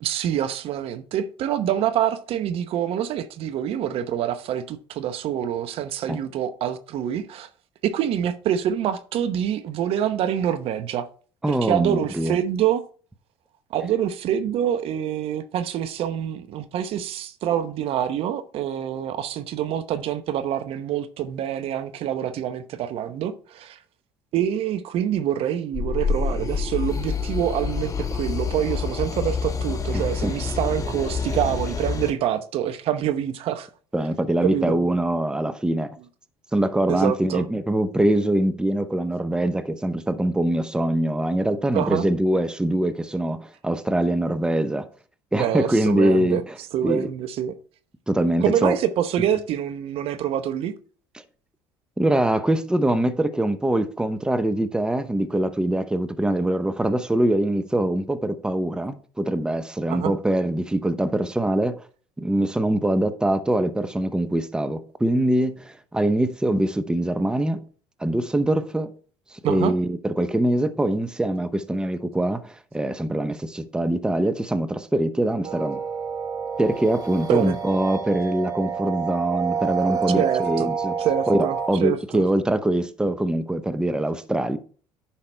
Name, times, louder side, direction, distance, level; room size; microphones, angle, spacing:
voice 1, 0.0-7.5 7.8-11.1 11.5-12.8 13.7-23.8 24.3-33.7 34.4-34.8 36.9-37.5 41.7-42.1 45.4-46.4 46.7-47.5 48.4-50.7 59.9-60.1 69.4-69.7 77.3-77.6 80.2-80.7 81.0-82.2, right 10 dB, 60° right, 0.8 m, -26 dB
voice 2, 11.4-12.4 29.9-30.3 33.9-35.9 36.5-44.9 45.3-46.4 46.8-47.1 48.1-48.8 52.0-61.7 62.2-67.6 68.0-68.9 69.3-75.8 76.6-81.0 81.3-84.6, right 1 dB, 5° right, 0.8 m, -23 dB
sound 1, 25.7-32.1, left 5 dB, 30° left, 1.2 m, -27 dB
sound 2, 75.4-81.7, right 6 dB, 35° right, 1.8 m, -28 dB
9.9 x 5.8 x 3.3 m
supercardioid pair, 90°, 11 cm